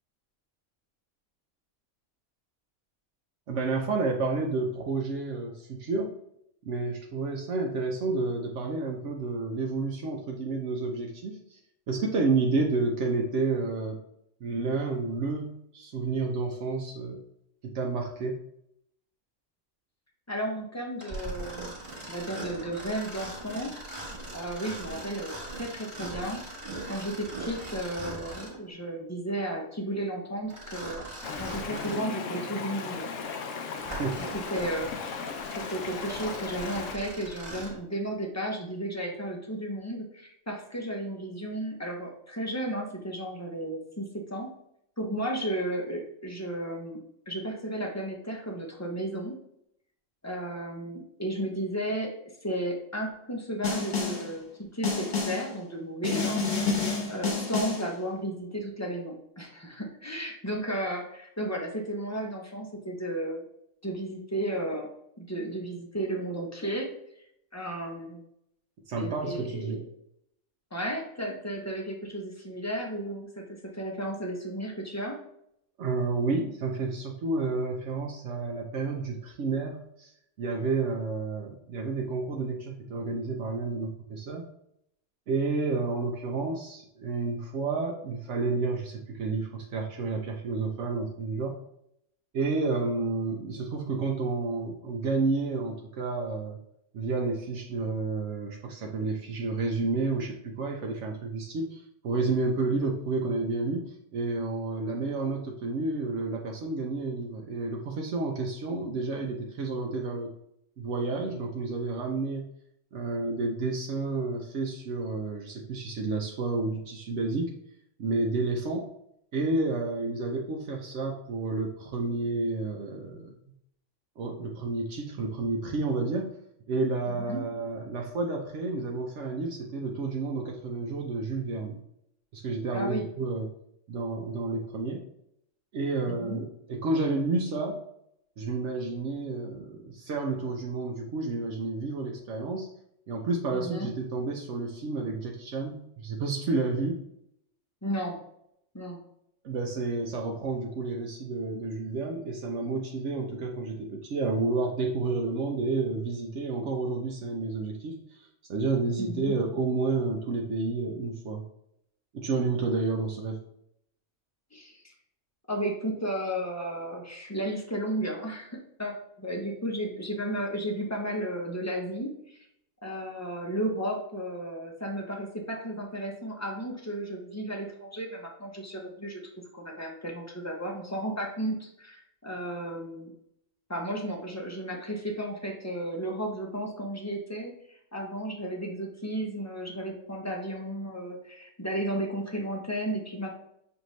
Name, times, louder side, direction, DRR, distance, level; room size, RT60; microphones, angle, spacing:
voice 1, 3.5-6.2 6.6-11.6 11.9-14.0 14.4-17.2 17.6-18.4 33.9-34.2 68.9-69.8 75.8-80.1 80.4-84.5 85.3-91.6 92.3-96.6 96.9-110.3 110.8-112.5 112.9-117.5 118.0-118.9 119.3-123.4 124.2-126.3 126.7-131.8 132.3-133.5 133.9-135.1 135.7-137.8 138.4-142.7 143.1-147.0 149.4-161.4 162.1-163.4, right 3 dB, 70° right, 1 dB, 1.0 m, -30 dB
voice 2, 20.3-21.8 22.1-23.8 24.3-26.4 26.9-31.1 31.4-33.1 34.3-35.3 35.6-44.5 45.0-49.4 50.2-52.1 52.4-56.7 57.1-63.4 63.8-64.9 65.2-66.9 67.5-68.2 68.9-69.8 70.7-75.2 127.2-127.4 132.7-133.0 136.0-136.4 143.5-143.9 147.8-148.2 148.7-149.0 159.0-159.4 164.5-164.9 165.5-172.4 172.8-179.2 179.5-183.1 183.7-187.5 187.9-193.4, right 1 dB, 20° left, 0 dB, 0.6 m, -34 dB
Mechanisms, 21.0-28.7 30.5-32.1 32.7-32.8 33.5-37.8, right 2 dB, 25° right, 1.3 m, -40 dB
Stream, 31.2-37.0, left 5 dB, 80° left, 0.9 m, -36 dB
Snare drum, 53.6-54.3 54.8-55.5 56.0-57.9, left 4 dB, 55° left, 1.1 m, -29 dB
6.7 x 2.6 x 3.1 m, 0.75 s
omnidirectional pair, 1.3 m